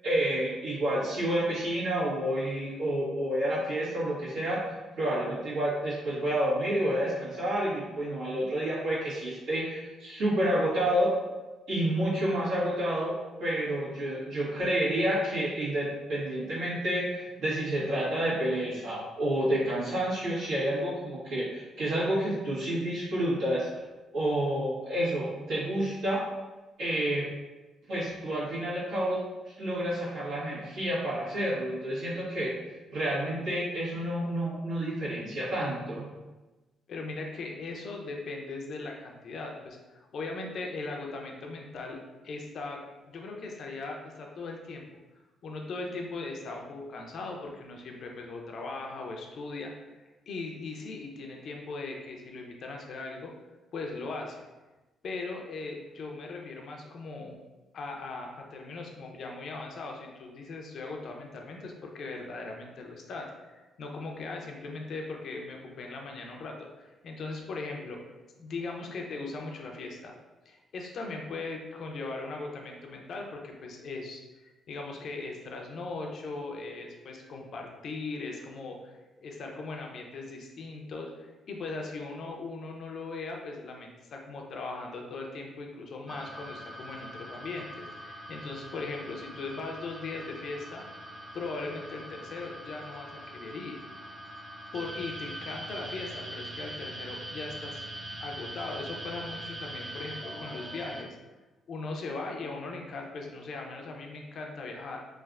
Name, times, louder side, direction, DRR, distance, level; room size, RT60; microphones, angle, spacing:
voice 1, 0.0-11.1 11.7-13.1 13.4-23.8 24.1-26.2 26.8-27.2 27.9-29.2 29.5-32.5 32.9-36.0, right 1 dB, 85° right, -9 dB, 1.4 m, -29 dB
voice 2, 36.9-42.0 42.2-42.8 43.1-44.8 45.4-53.3 53.7-54.4 55.0-57.4 57.7-68.0 68.4-70.1 70.5-74.2 74.7-90.8 91.3-93.8 94.7-97.8 98.2-101.2 101.7-105.0, left 3 dB, 60° left, 1 dB, 0.5 m, -39 dB
sound 1, 86.1-101.0, right 1 dB, 10° right, 0.4 m, -42 dB
3.3 x 2.5 x 2.4 m, 1.1 s
cardioid pair, 90°, 0 cm